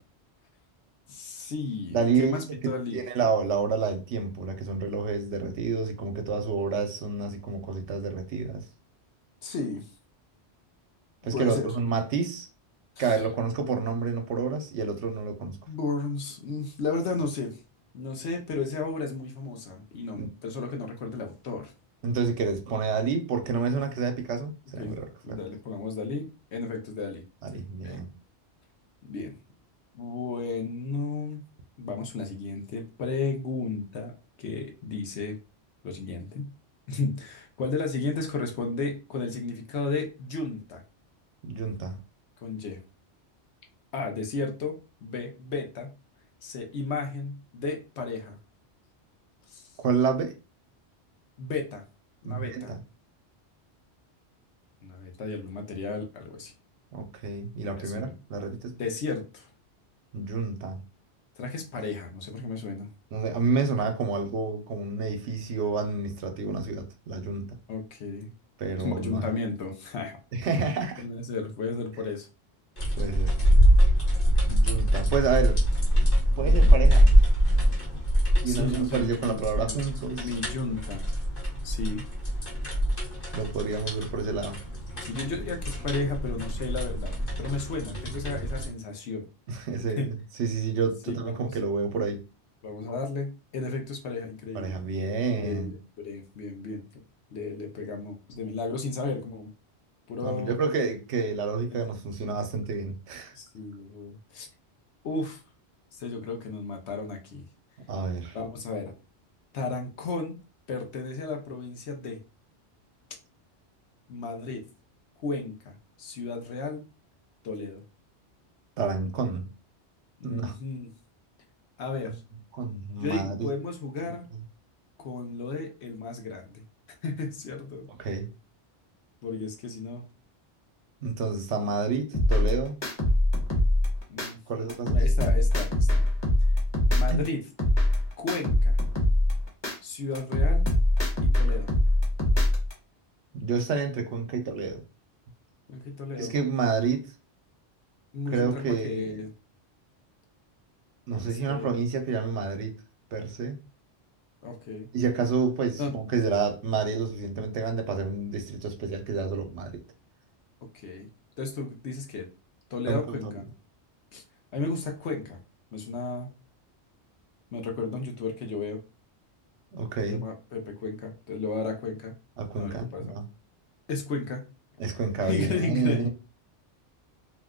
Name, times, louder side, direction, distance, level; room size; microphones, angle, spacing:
voice 1, 1.1-3.0 9.4-9.9 11.3-11.7 13.0-13.2 15.7-17.6 17.9-21.7 24.8-25.0 25.2-27.2 27.5-28.0 29.1-29.3 29.9-31.4 31.8-34.1 34.4-35.4 35.8-36.5 36.9-40.8 42.4-42.8 43.9-45.9 46.4-48.4 49.5-49.7 51.4-51.8 52.2-52.7 54.8-56.5 57.8-58.1 58.8-59.5 61.4-62.9 67.7-68.3 68.8-70.2 71.0-72.3 76.4-76.7 78.4-81.0 81.6-82.1 85.0-89.3 90.0-90.1 91.1-91.6 92.6-94.8 95.4-97.0 97.3-99.5 100.1-100.5 101.7-101.8 103.3-104.5 105.0-105.4 105.9-107.4 108.3-108.9 109.5-110.4 110.7-112.2 114.1-114.6 115.2-116.8 117.4-117.8 120.2-120.9 121.8-122.2 123.0-124.3 125.0-126.6 127.0-127.9 129.2-130.0 134.1-136.1 136.9-137.4 138.2-138.7 139.8-140.7 141.2-141.7 145.7-146.3 148.1-149.3 151.1-151.7 154.4-154.9 155.8-155.9 160.7-161.1 161.4-162.3 162.7-163.4 164.1-164.2 164.5-165.4 165.7-166.3 167.5-168.8 170.0-172.1 172.5-173.1 173.9-174.5 175.2-176.1, left 4 dB, 75° left, 1.0 m, -33 dB
voice 2, 1.9-8.6 11.2-12.5 13.0-15.6 20.2-20.3 22.0-25.4 27.4-28.1 41.4-42.0 49.8-50.3 52.2-52.8 56.9-58.7 60.1-60.8 63.1-67.6 68.6-69.2 70.3-71.0 73.0-73.3 74.5-75.6 76.4-77.2 77.5-77.7 78.4-80.3 83.3-84.6 89.5-92.2 94.5-95.7 100.2-103.3 107.9-108.4 118.8-119.5 120.2-120.5 122.5-123.5 128.0-128.3 131.0-132.8 134.5-135.0 137.1-137.2 143.3-144.8 146.2-147.1 148.3-149.1 151.1-152.8 153.1-153.6 154.9-159.8 162.9-163.4 169.7-170.2 172.4-173.2 174.8-176.1, right 5 dB, 85° right, 0.9 m, -29 dB
sound 1, 72.8-88.7, equal, 50° left, 1.4 m, -24 dB
sound 2, 132.1-134.3 134.7-137.3 137.6-139.7 140.1-142.7, left 1 dB, 25° left, 0.9 m, -23 dB
2.8 x 2.1 x 3.5 m
omnidirectional pair, 1.2 m